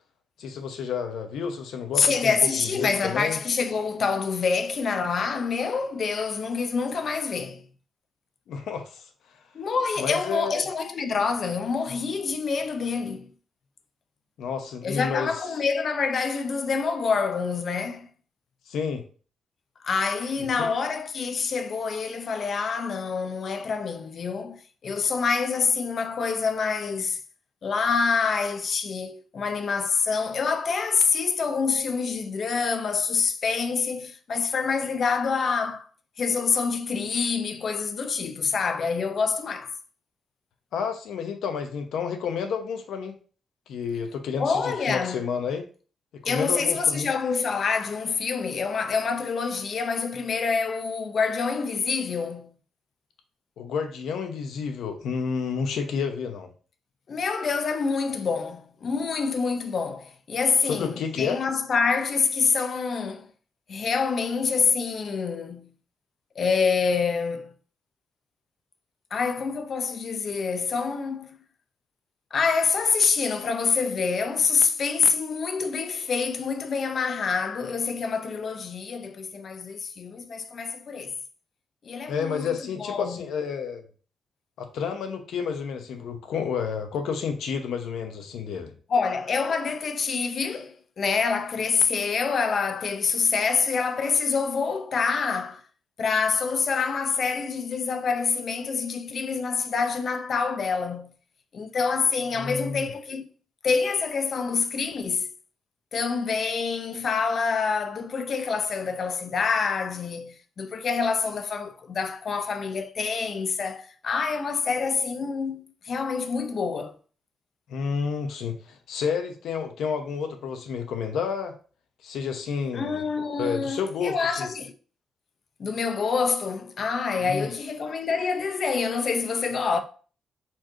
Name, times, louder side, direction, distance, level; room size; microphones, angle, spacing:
voice 1, 0.4-3.4 8.5-9.0 10.0-10.6 14.4-15.3 18.7-19.0 20.6-20.7 40.7-43.2 43.7-45.7 46.1-47.1 53.6-56.5 60.6-61.4 82.1-83.9 84.6-88.7 102.3-102.9 117.7-121.5 122.0-123.0 123.4-124.5 127.2-127.5, left 6 dB, 80° left, 0.8 m, -30 dB
voice 2, 2.0-7.6 9.5-13.3 14.8-18.1 19.8-27.2 27.6-35.9 36.2-39.7 44.4-45.3 46.2-52.5 57.1-63.3 63.7-65.7 66.4-67.5 69.1-71.4 72.3-81.1 81.8-83.3 88.9-95.6 96.0-101.1 101.5-103.2 103.6-105.3 105.9-116.9 122.7-124.7 125.6-129.8, left 5 dB, 40° left, 0.5 m, -26 dB
4.4 x 3.1 x 3.7 m
wide cardioid pair, 170°, 0 cm